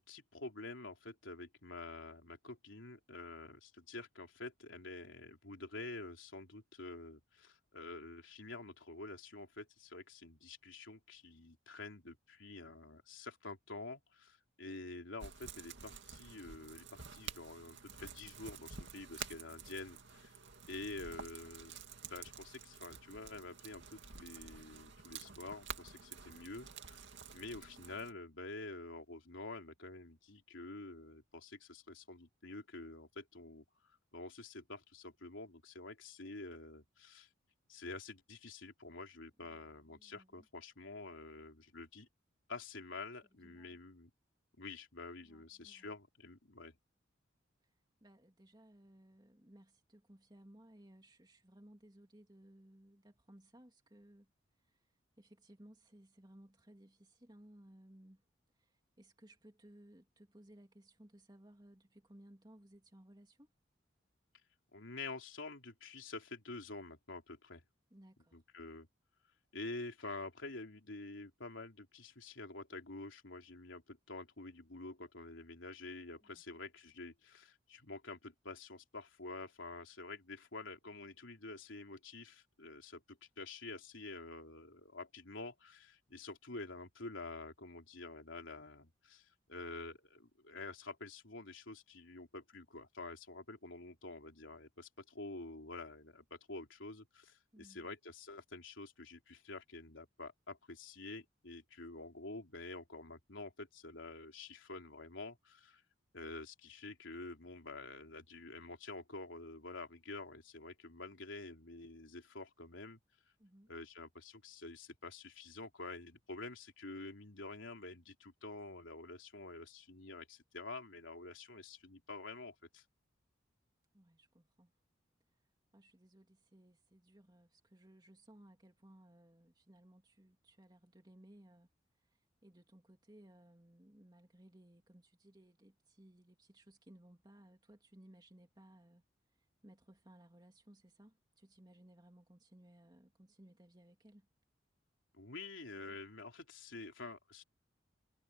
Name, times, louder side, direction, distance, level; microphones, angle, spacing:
voice 1, 0.0-20.4 20.7-21.8 22.0-37.3 37.7-42.1 42.5-44.1 44.6-46.8 64.7-67.6 68.3-68.9 69.5-105.8 106.1-113.0 113.7-122.8 145.1-147.4, left 2 dB, 80° left, 3.6 m, -48 dB
sound 1, 15.2-28.1, right 6 dB, 70° right, 2.4 m, -50 dB
voice 2, 39.4-40.5 43.4-43.8 45.2-45.9 47.6-47.7 48.0-54.3 54.6-58.2 58.5-63.5 67.9-68.4 76.2-76.4 97.5-97.9 113.4-113.7 123.9-124.7 125.7-131.7 131.9-139.0 139.3-144.3 145.7-146.0, right 1 dB, 20° right, 2.7 m, -61 dB
head